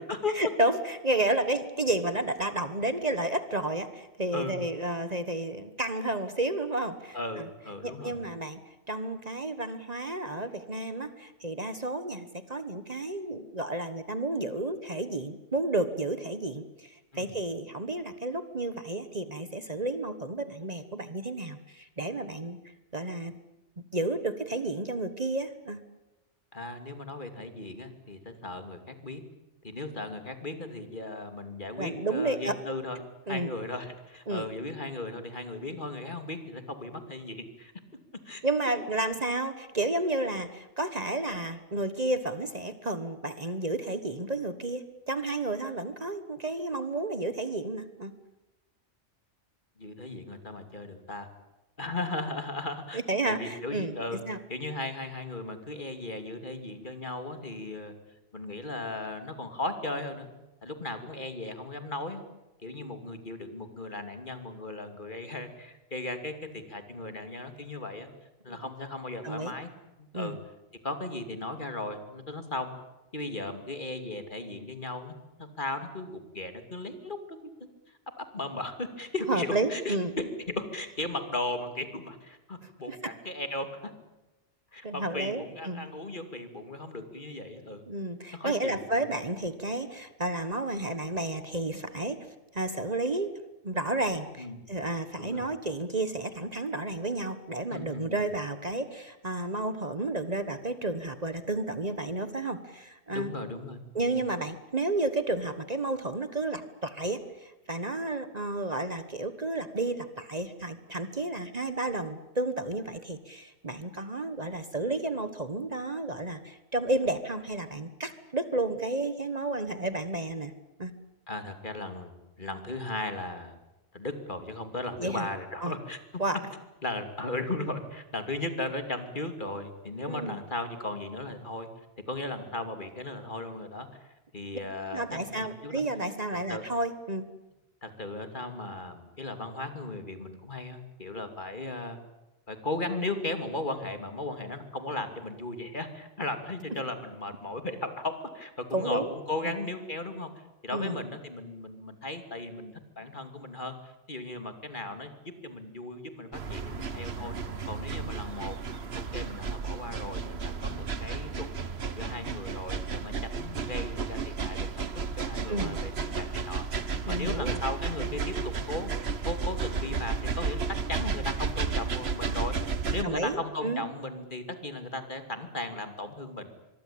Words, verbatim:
Đúng, nghe nghĩa là cái cái gì mà nó đã đã động đến cái lợi ích rồi á, thì thì, Ừm. ờ, thì thì căng hơn một xíu, đúng hông? Ờ, Ừ, ừ, nhưng đúng rồi. nhưng mà bạn, trong cái văn hóa ở Việt Nam á, thì đa số nha sẽ có những cái, gọi là, người ta muốn giữ thể diện, muốn được giữ thể diện. Vậy Ừm. thì hổng biết là cái lúc như vậy á, thì bạn sẽ xử lý mâu thuẫn với bạn bè của bạn như thế nào để mà bạn, gọi là, giữ được cái thể diện cho người kia á? Ờ. À, nếu mà nói về thể diện á, thì sẽ sợ người khác biết, thì nếu sợ người khác biết á thì giờ mình giải Là quyết, đúng đi, ơ, ờ, riêng tư thôi, hai ừm, người thôi, ừm. ừ, giải quyết hai người thôi thì hai người biết thôi, người khác hông biết thì sẽ không bị mất thể diện. Nhưng mà làm sao? Kiểu, giống như là, có thể là người kia vẫn sẽ cần bạn giữ thể diện với người kia, trong hai người thôi vẫn có cái mong muốn là giữ thể diện mà, ờ. Giữ thể diện rồi sao mà chơi được ta? Vậy Tại hả? vì, kiểu Ừm, như thì ừ, sao? kiểu như, hai hai hai người mà cứ e dè giữ thể diện cho nhau á thì, ờ, mình nghĩ là nó còn khó chơi hơn nữa, tại lúc nào cũng e dè hông dám nói á, kiểu như, một người chịu đựng, một người là nạn nhân, một người là người gây ra gây ra cái cái thiệt hại cho người nạn nhân đó, kiểu như vậy á, nên là không sẽ không bao giờ Đồng thoải ý. mái. Ừm. Ừ, thì có cái gì thì nói ra rồi nó cho nó xong, chứ bây giờ mà cứ e dè thể diện cho nhau nó nó sao, nó cứ rụt rè, nó cứ lén lút, nó cứ cứ ấp ấp, mở mở, kiểu Hợp kiểu lý, ừm. kiểu kiểu mặc đồ mà, kiểu mà, bụng căng cái eo, Rất hoặc hợp lý, phì bụng ăn ừm. ăn uống vô phì bụng hông được, kiểu như vậy á, ừ, Ừm, nó có khó nghĩa là chịu. với bạn thì cái, gọi là, mối quan hệ bạn bè thì phải, à, xử lý rõ ràng, Ừm, ờ, à, đúng phải rồi. nói chuyện chia sẻ thẳng thắn rõ ràng với nhau để mà đừng Ừm. rơi vào cái, ờ, mâu thuẫn, đừng rơi vào cái trường hợp, gọi là, tương tự như vậy nữa, phải hông? Ờ, Đúng rồi, đúng rồi. nhưng nhưng mà bạn, nếu như cái trường hợp mà cái mâu thuẫn nó cứ lặp lại á, và nó, ờ, gọi là, kiểu, cứ lặp đi lặp lại, th thậm chí là hai ba lần tương tự như vậy thì bạn có, gọi là, xử lý cái mâu thuẫn đó, gọi là, trong êm đẹp hông? Hay là bạn cắt đứt luôn cái cái mối quan hệ bạn bè nè? Ờ. À, thật ra lần lần thứ hai là là đứt rồi chứ không tới lần thứ Vậy hả? ba được đâu. Ờ, wow! Lần ừ, đúng rồi, lần thứ nhất đã nói châm trước rồi, thì nếu mà lần Ừm. sau như còn gì nữa là thôi, thì có nghĩa lần sau mà bị cái nữa là thôi luôn rồi đó. Thì, Do ờ, nếu tại sao? nếu Lý là do tại sao thật lại là sự thôi? Ừm. thật sự là sao mà ý là văn hóa của người Việt mình cũng hay á, kiểu là, phải, ơ, phải cố gắng níu kéo một mối quan hệ mà mối quan hệ đó nó không có làm cho mình vui vẻ á, nó làm cho cho là mình mệt mỏi về đầu óc á, và cũng Cũng ngồi cũng đúng. cố gắng níu kéo, đúng hông? Thì đối với Ừm. mình á thì mình mình mình thấy tại vì mình thích bản thân của mình hơn, thí dụ như mà cái nào nó giúp cho mình vui, giúp mình phát triển thì mình theo thôi. Còn nếu như mà lần một, ô kê mình đã là bỏ qua rồi thì phải có một cái luật giữa hai người rồi để mà tránh gây ra thiệt hại về cảm xúc cho hai người hoặc là Ừm. về tình cảm này nọ. Mà Mình nếu hiểu lần rồi. sau cái người kia tiếp tục cố cố cố tình vi phạm thì có nghĩa chắc chắn là người ta không tôn trọng, ờ, mình rồi, nếu mà Đồng người ý, ta không tôn ừm. trọng mình thì tất nhiên là người ta sẽ sẵn sàng làm tổn thương mình.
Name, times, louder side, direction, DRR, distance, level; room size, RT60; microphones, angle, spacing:
voice 1, 0.3-7.5 7.8-8.6 8.9-22.6 22.9-23.3 23.9-25.8 31.8-32.5 33.3-33.5 34.3-34.5 38.4-48.1 52.9-53.9 54.2-54.4 68.5-68.6 69.2-69.5 70.1-70.4 79.3-80.1 82.9-83.0 84.8-85.8 87.9-92.2 92.5-93.3 93.6-103.3 103.9-120.5 120.8-120.9 125.0-125.3 125.6-125.7 126.2-126.4 130.1-130.3 134.9-137.2 148.7-149.1 149.4-149.5 150.7-151.0 165.5-165.8 167.1-167.6 173.0-173.8, right 2 dB, 35° right, 11 dB, 1.4 m, -31 dB
voice 2, 7.1-8.2 17.1-17.4 26.5-29.2 29.6-33.0 33.3-37.7 38.2-38.4 49.8-51.3 51.8-53.0 53.3-54.2 54.5-57.9 58.3-60.3 60.6-62.2 62.6-68.1 68.4-69.7 70.0-70.4 70.8-72.7 73.1-75.1 75.4-77.7 78.2-83.9 84.7-87.8 88.3-88.9 94.4-94.6 95.2-95.5 97.7-98.3 103.1-103.8 104.1-104.2 121.3-123.6 123.9-126.0 126.8-131.7 132.1-134.1 134.3-135.8 136.5-136.6 137.8-142.0 142.5-157.3 157.7-158.6 158.9-161.5 161.9-176.6, left 2 dB, 45° left, 8 dB, 2.8 m, -36 dB
sound 1, 156.3-173.0, right 5 dB, 60° right, 1.5 m, -33 dB
25.0 x 23.0 x 8.6 m, 1.0 s
omnidirectional pair, 1.2 m